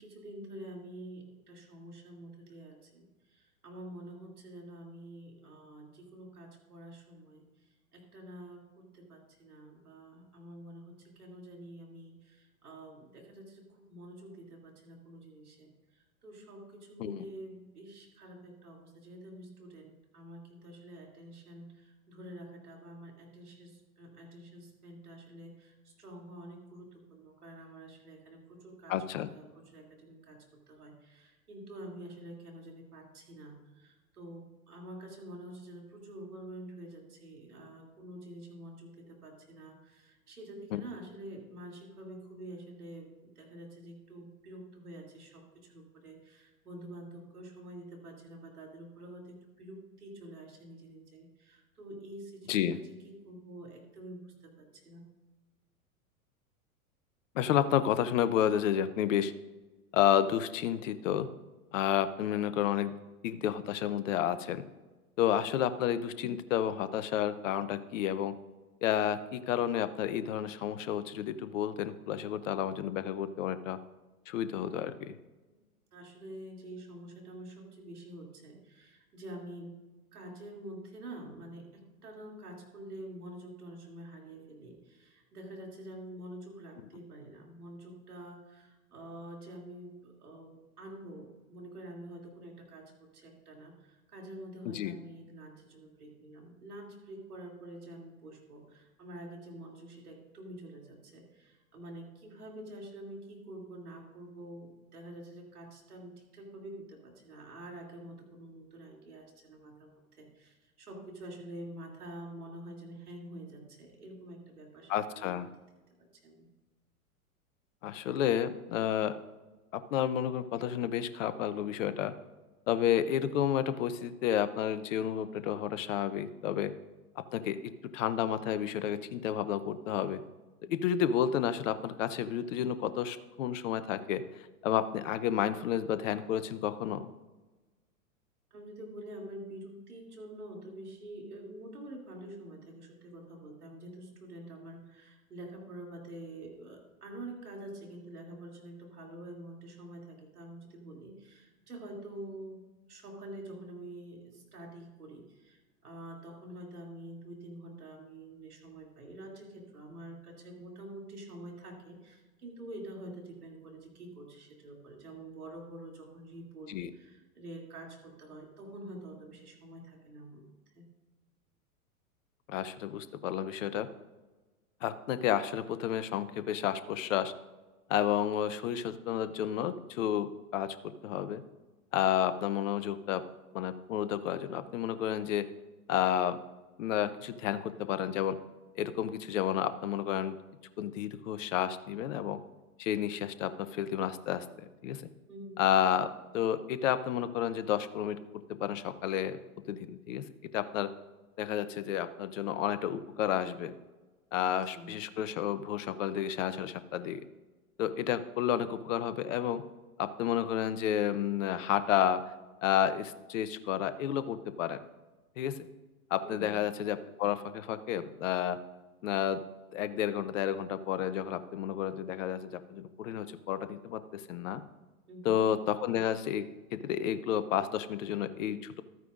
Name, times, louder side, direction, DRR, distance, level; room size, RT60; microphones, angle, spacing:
voice 1, 0.0-3.0 3.3-7.4 7.9-29.0 29.3-55.1 75.9-79.8 80.1-115.5 116.2-116.5 130.6-130.8 138.5-152.6 152.9-170.5 170.7-170.9 195.3-195.6 204.4-204.9 216.2-216.6 225.1-225.4, right 1 dB, 80° right, 0 dB, 2.9 m, -47 dB
voice 2, 28.9-29.3 40.7-40.8 52.5-52.8 57.3-59.3 59.9-61.3 61.7-62.9 63.2-64.6 65.2-68.4 68.8-73.8 74.3-75.1 94.6-94.9 114.9-115.5 117.8-119.2 119.7-122.1 122.7-126.7 127.2-130.2 130.7-137.1 166.7-166.9 172.5-173.9 174.8-177.3 177.9-181.4 181.9-183.2 183.5-185.5 185.9-186.4 186.8-188.4 188.8-190.4 190.8-192.4 192.8-195.0 195.6-199.4 199.7-200.9 201.4-203.7 204.3-207.2 207.8-209.6 210.0-212.3 212.6-214.8 215.4-215.7 216.1-218.6 219.0-219.4 219.7-224.6 225.2-228.8, left 10 dB, 60° left, 13 dB, 0.8 m, -31 dB
13.5 x 9.2 x 2.5 m, 1.2 s
hypercardioid pair, 105°, 44 cm